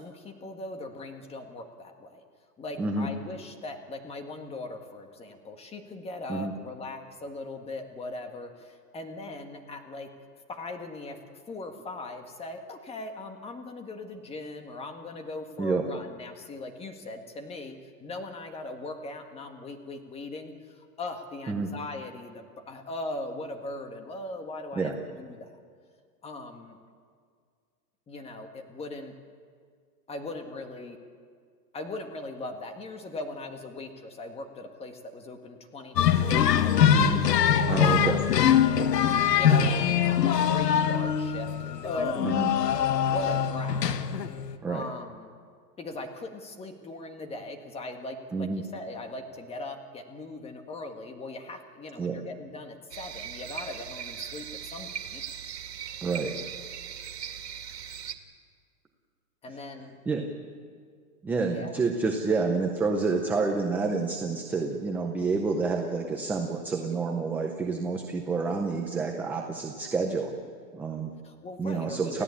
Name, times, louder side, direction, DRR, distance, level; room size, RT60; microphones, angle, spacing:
voice 1, 0.0-2.2 2.6-10.1 10.5-25.5 26.2-26.8 28.1-29.1 30.1-31.0 31.7-37.0 37.7-38.3 38.9-39.0 39.3-41.5 41.8-42.3 43.1-44.0 44.7-45.3 45.8-55.2 59.4-60.0 61.4-61.7 71.2-72.2, left 2 dB, 10° left, 5 dB, 1.6 m, -39 dB
voice 2, 2.8-3.1 6.3-6.5 15.6-15.8 21.5-21.7 24.8-24.9 36.9-37.2 37.7-38.2 42.2-42.5 44.6-44.9 48.3-48.6 52.0-52.2 56.0-56.3 60.1-60.3 61.2-70.3 70.7-71.1 71.6-72.2, right 4 dB, 5° right, 2 dB, 0.5 m, -28 dB
sound 1, 36.0-44.6, left 8 dB, 85° left, 1.5 m, -23 dB
sound 2, 52.9-58.1, right 8 dB, 85° right, 2.4 m, -39 dB
29.5 x 16.0 x 8.4 m, 2.1 s
hypercardioid pair, 150°, 48 cm